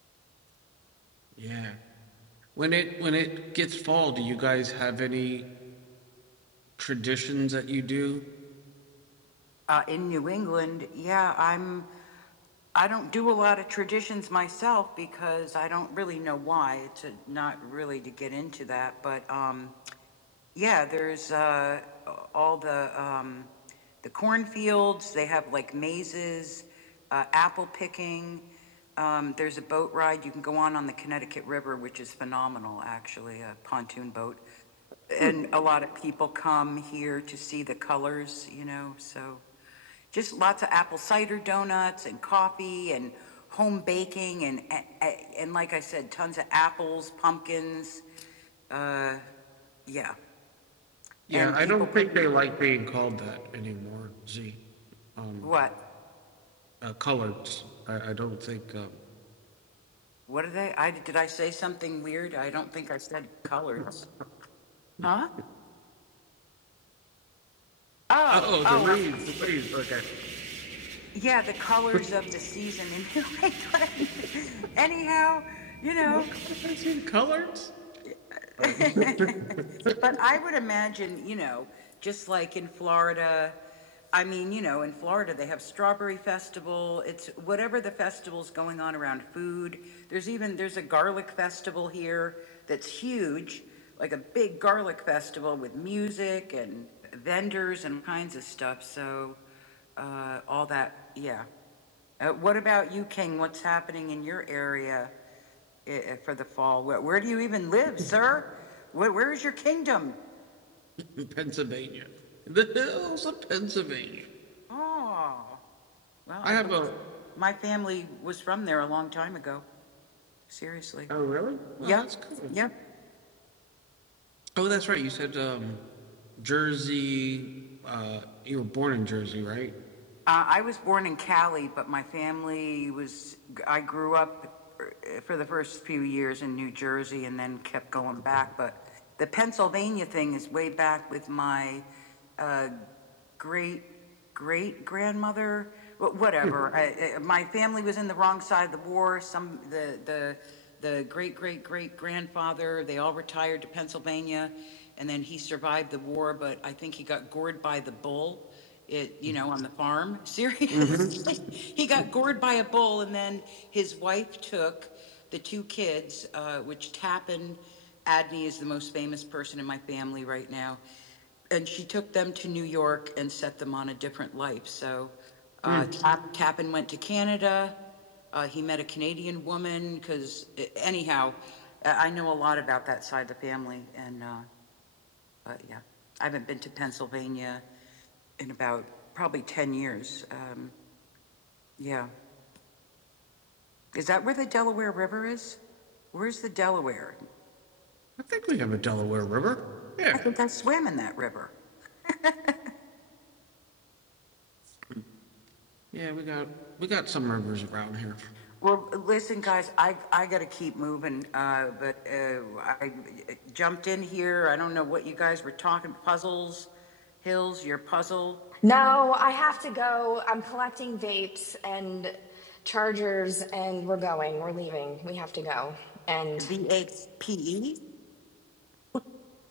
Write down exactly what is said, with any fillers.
Yeah. When it when it gets fall, do you guys have any traditions that you do? Uh, in New England, yeah, I'm, I don't do a lot of traditions myself because I don't really know why. It's a, not really to get into that, but um, yeah, there's uh, all the um, the cornfields. They have like mazes, uh, apple picking. Um, there's a boat ride you can go on on the Connecticut River, which is phenomenal, actually, a pontoon boat. And a lot of people come here to see the colors, you know, so just lots of apple cider donuts and coffee and home baking and, and, and like I said, tons of apples, pumpkins, uh, yeah. Yeah, and I don't think they like being called that anymore, Z. Um, what? Uh, coloreds. I, I don't think. Um, what are they? I did I say something weird? I don't think I said coloreds. Huh? Oh, oh, the oh. leaves, the leaves. Okay. Yeah, the colors of the season in New England. Anyhow, you know. I seen colors. But I would imagine, you know, just like in Florida. I mean, you know, in Florida, they have Strawberry Festival. It's whatever the festival's going on around food. There's even, there's a garlic festival here that's huge, like a big garlic festival with music and vendors and kinds of stuff. So uh, all that, yeah. Uh, what about you, King? What's happening in your area uh, for the fall? Where, where do you even live, sir? Where, where is your kingdom? Pennsylvania. The hills of Pennsylvania. Oh, well, I, I have a. My family was from there a long time ago. Seriously. Oh, really? Well, yeah. That's cool. Yeah. Oh, that's right. You said um, Jersey. Uh, you were born in Jersey, right? Uh, I was born in Cali, but my family was. I grew up for the first few years in New Jersey, and then kept going back. But the Pennsylvania thing is way back with my. Uh, great great grandmother, whatever. I, I, my family was in the wrong side of the war. Some the the the great great great grandfather. They all retired to Pennsylvania, and then he survived the war. But I think he got gored by the bull. It you know on the farm. Seriously, mm-hmm. He got gored by a bull, and then his wife took the two kids, uh, which Tappan Adney is the most famous person in my family right now. And she took them to New York and set them on a different life. So uh, mm. Tap, Tappan went to Canada. Uh, he met a Canadian woman because, anyhow, I know a lot about that side of the family. And, uh, but yeah, I haven't been to Pennsylvania in about probably ten years. Um, yeah. Is that where the Delaware River is? Where's the Delaware? I think we have a Delaware River. Yeah. I think I swam in that river. Yeah, we got we got some rivers around here. Well, listen, guys, I I got to keep moving. Uh, but uh, I jumped in here. I don't know what you guys were talking. Puzzles, Hills, your puzzle. No, I have to go. I'm collecting vapes and chargers, and we're going. We're leaving. We have to go. And V A P E.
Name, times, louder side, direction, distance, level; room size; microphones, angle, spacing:
voice 1, 1.4-1.8 2.6-3.3 3.5-5.4 6.8-8.2 35.2-35.3 51.3-54.6 55.2-55.5 56.8-58.9 63.8-63.9 65.0-65.1 68.3-70.0 76.0-76.2 76.6-77.7 78.6-79.3 79.8-80.0 111.2-112.0 112.5-114.3 116.4-116.9 121.1-122.1 122.4-122.5 124.6-125.8 126.4-127.5 127.8-129.7 146.4-146.5 159.2-159.3 160.7-161.1 175.6-175.9 198.3-199.6 200.0-200.2 205.9-206.5 206.8-208.3, right 4 dB, 65° right, 1.0 m, -28 dB
voice 2, 9.7-11.9 12.7-19.9 20.6-23.5 24.0-26.6 27.1-28.4 29.0-34.6 35.1-39.4 39.7-48.3 48.7-49.3 49.9-50.2 51.3-52.2 55.4-55.7 60.3-64.0 65.0-65.3 68.1-69.0 69.4-69.5 71.1-72.2 72.5-76.3 78.0-79.3 80.0-81.7 82.0-83.5 84.1-92.3 92.7-93.6 94.0-96.9 97.1-99.4 100.0-101.5 102.2-105.1 105.9-108.4 108.9-110.2 114.7-115.6 116.3-116.7 117.4-119.6 120.5-121.1 121.8-122.1 122.5-122.8 130.3-134.3 134.8-138.7 139.2-142.1 142.4-142.9 143.4-143.8 144.4-150.4 150.8-158.4 158.9-160.9 161.2-167.6 168.1-171.1 171.5-175.1 175.6-177.7 178.3-184.5 185.5-185.8 186.2-187.6 188.4-188.9 189.2-190.7 191.8-192.1 193.9-195.5 196.1-197.3 200.2-201.5 202.0-202.6 208.6-216.7 217.2-218.4 226.4-226.9 227.2-227.8, left 6 dB, 85° left, 0.5 m, -29 dB
sound 1, 68.2-77.0, right 4 dB, 40° right, 4.2 m, -41 dB
voice 3, 218.6-226.5 228.9-229.0, left 2 dB, 15° left, 0.7 m, -28 dB
25.0 x 19.5 x 9.4 m
head